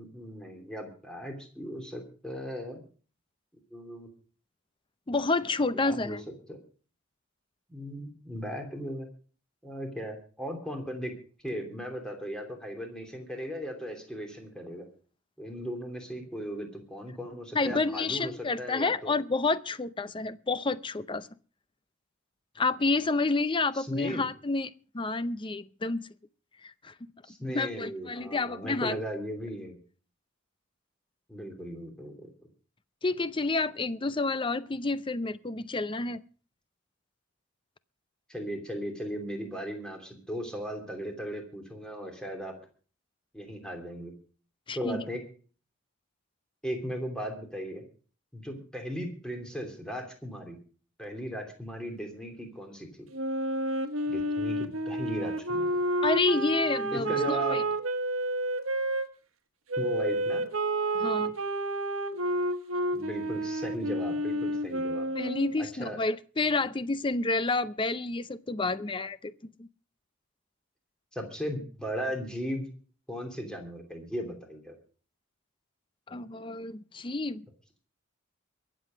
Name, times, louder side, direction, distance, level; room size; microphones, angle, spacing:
voice 1, 0.0-2.8 3.7-4.1 5.8-6.2 6.5-6.6 7.7-9.1 9.6-11.1 11.4-14.9 15.4-19.1 23.7-24.3 27.2-29.8 31.3-32.3 38.3-42.6 43.3-44.1 44.7-45.2 46.6-47.8 48.3-50.6 51.0-52.9 54.1-55.8 56.9-57.6 59.8-60.4 62.9-65.1 65.6-66.0 71.1-72.7 73.1-74.8, equal, 5° left, 2.9 m, -37 dB
voice 2, 5.1-6.2 17.5-21.3 22.6-26.1 26.6-27.1 27.4-28.9 33.0-36.2 44.7-45.0 56.0-57.6 61.0-61.4 65.1-69.3 69.6-69.7 76.1-77.4, left 3 dB, 25° left, 0.6 m, -29 dB
Wind instrument woodwind instrument, 53.1-59.1 59.7-65.6, right 1 dB, 80° right, 1.2 m, -30 dB
23.0 x 7.7 x 5.0 m
head